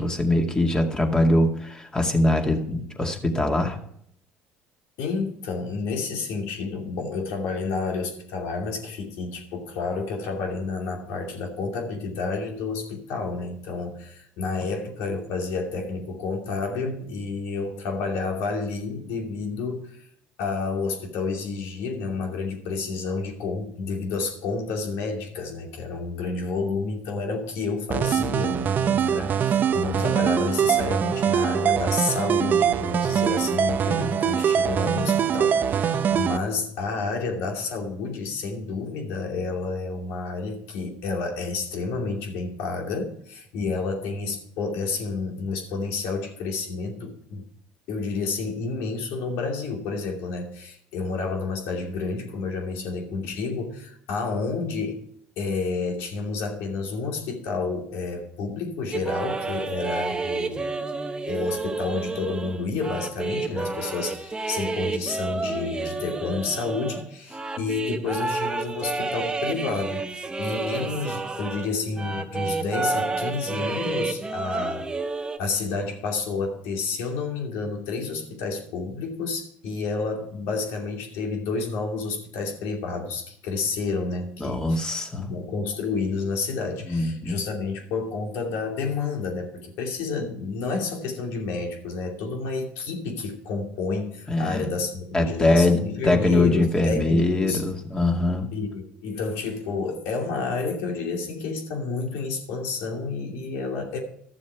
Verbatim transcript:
Você meio que já trabalhou assim na área hospitalar? Então, nesse sentido, bom, eu trabalhei na área hospitalar, mas que fique, tipo, claro que eu trabalhei na, na parte da contabilidade do hospital, né? Então, na época eu fazia técnico contábil e eu trabalhava ali devido a, o hospital exigir, né, uma grande precisão de con- devido às contas médicas, né, que era um grande volume, então era o que eu fazia, né, não era, eu não trabalhava necessariamente na área da saúde, vamos dizer assim, no período que eu estive lá no hospital. Mas a área da saúde, sem dúvida, ela é uma área que ela é extremamente bem paga e ela tem expo- assim, um um exponencial de crescimento, eu diria assim, imenso no Brasil. Por exemplo, né? Eu morava numa cidade grande, como eu já mencionei contigo, aonde eh, tínhamos apenas um hospital eh, público geral, que era o, o hospital onde todo mundo ia, basicamente, né? As pessoas sem condição de, de ter plano de saúde. E depois nós tínhamos um hospital privado. E em menos, eu diria assim, de uns dez a quinze anos, a a cidade passou a ter, se eu não me engano, três hospitais públicos e ela basicamente teve dois novos hospitais privados que cresceram, né, que Nossa. foram construídos na cidade, Uhum. justamente por conta da demanda, né, porque precisa, não é só questão de médicos, né, é toda uma equipe que compõe a área da É, é saúde, né, são té- técnico de enfermeiros, técnicos, enfermeiros. Aham. e, então, tipo, é uma área que eu diria assim que está muito em expansão e, e ela é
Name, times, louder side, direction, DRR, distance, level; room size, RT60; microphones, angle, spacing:
voice 1, 0.0-3.8 36.1-36.3 84.4-85.4 86.9-87.4 94.3-94.7 95.1-98.5, left 1 dB, 20° left, 3 dB, 2.2 m, -22 dB
voice 2, 5.0-20.0 20.4-47.4 47.9-55.0 55.4-60.6 61.3-74.9 75.4-84.8 85.2-97.6 98.5-104.0, left 4 dB, 75° left, 1 dB, 2.7 m, -30 dB
sound 1, 27.9-36.4, right 8 dB, 45° right, 0.6 m, -23 dB
sound 2, 58.9-71.7 72.0-75.4, right 3 dB, 20° right, 0.9 m, -30 dB
13.0 x 7.1 x 4.7 m, 0.68 s
supercardioid pair, 85°, 4 cm